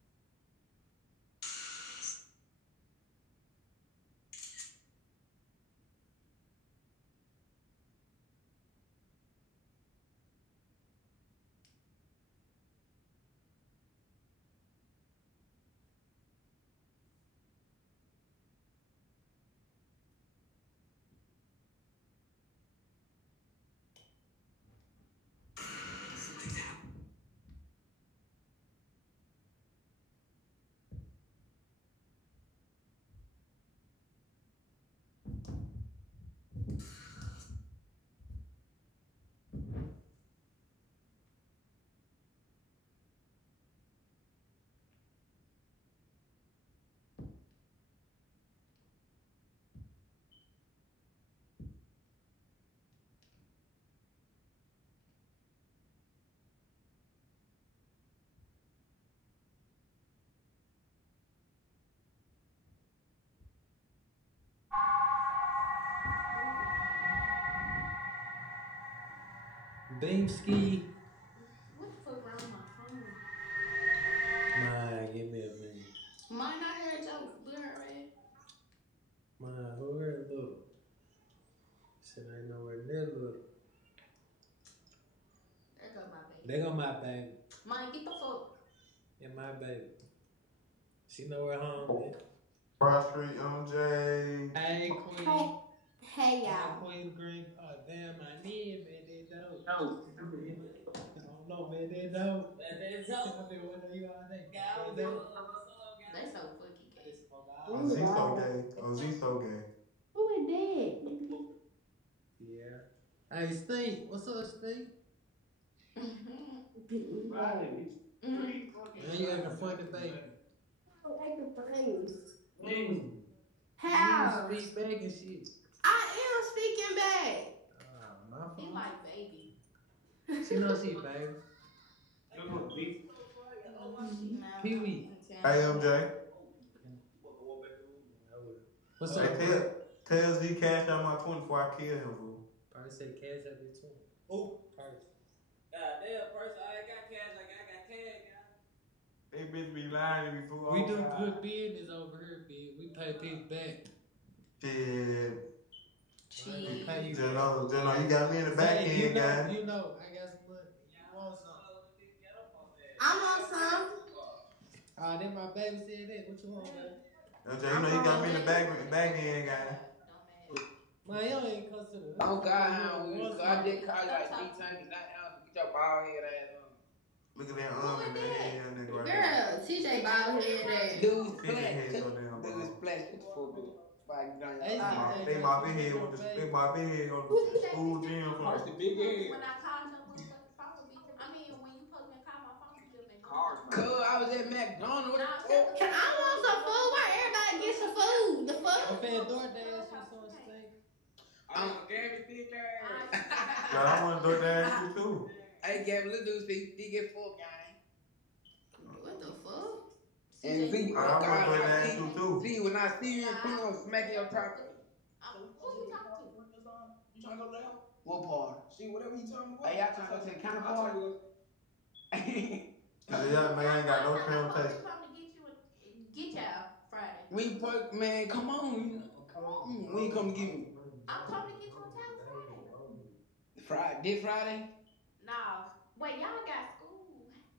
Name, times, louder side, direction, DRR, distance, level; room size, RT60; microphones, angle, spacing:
voice 1, 1.4-2.1 4.3-4.6 25.6-26.8 27.4-27.5 35.2-35.8 36.5-37.5 39.5-39.8 66.3-67.9 70.5-70.7 71.4-73.2 74.0-74.1 75.9-78.1 85.8-86.4 87.6-88.4 99.3-99.4 106.0-107.1 115.9-116.6 117.0-117.2 118.2-118.6 118.9-119.5 128.6-129.5 132.4-132.6 133.2-135.9 155.7-155.8 156.3-157.1 163.1-163.2 168.1-170.6 173.5-174.8 177.8-178.6 179.9-181.4 187.4-194.2 195.1-197.9 198.4-199.2 199.6-200.0 200.3-200.5 202.8-204.9 210.3-214.4 215.2-216.3 223.4-226.6 226.9-227.3 227.5-227.7 231.1-232.7 235.2-235.7 236.0-237.4, left 1 dB, 50° left, -1 dB, 1.2 m, -43 dB
sound 1, 64.7-70.5 71.0-71.1 71.7-71.9 72.3-74.7, left 1 dB, 5° right, 0.9 m, -34 dB
voice 2, 69.9-70.8 71.2-71.3 74.5-76.3 78.2-78.5 79.4-80.6 82.0-83.4 84.0-84.1 86.4-87.3 89.2-89.9 91.1-92.1 94.5-95.5 96.4-99.6 100.1-100.9 101.2-106.2 107.0-107.8 109.0-109.1 111.3-111.4 112.4-112.8 113.3-114.9 119.0-120.1 122.6-123.1 123.9-125.5 127.8-128.8 130.4-131.9 132.3-134.1 134.6-135.0 136.8-138.6 139.0-139.6 142.7-144.0 144.3-144.5 144.8-145.0 145.7-148.5 150.7-153.7 156.4-163.9 164.1-167.3 170.0-170.1 171.1-173.8 184.6-186.5 191.5-191.6 198.9-200.7, right 1 dB, 35° right, 4 dB, 0.5 m, -40 dB
voice 3, 92.8-94.5 107.7-109.6 117.3-117.9 118.3-120.2 122.6-123.1 132.3-132.9 135.4-136.0 139.2-139.6 140.1-142.4 149.3-151.3 154.6-155.4 156.6-156.8 157.1-159.5 167.4-169.7 177.4-179.3 181.4-182.7 184.8-187.3 187.7-188.6 203.7-205.2 208.8-209.0 210.9-212.4 223.1-224.7 229.3-231.0 231.2-231.4 232.2-233.1, left 2 dB, 80° left, 1 dB, 1.0 m, -33 dB
voice 4, 96.0-96.8 99.7-99.9 100.2-100.9 105.0-105.2 107.7-108.4 110.1-111.3 116.9-117.8 121.0-122.1 123.8-124.5 125.8-127.4 130.3-130.8 134.0-134.4 163.0-164.0 167.7-168.3 178.9-181.1 184.8-185.2 187.3-187.7 191.0-191.1 195.9-199.0 208.8-209.8, right 2 dB, 60° right, 0 dB, 0.9 m, -32 dB
voice 5, 172.2-176.7 181.0-182.0 182.3-184.8 188.4-189.4 190.1-190.3 193.2-195.7 201.5-204.0 204.3-204.8 205.6-207.7 210.4-212.0 212.4-214.8 215.3-215.5 216.1-216.2 216.5-217.8 218.1-221.2 222.1-222.6 223.1-223.4 227.3-229.1 229.3-230.7 233.6-234.7, left 3 dB, 35° left, 1 dB, 0.5 m, -35 dB
3.4 x 2.8 x 4.5 m, 0.67 s
head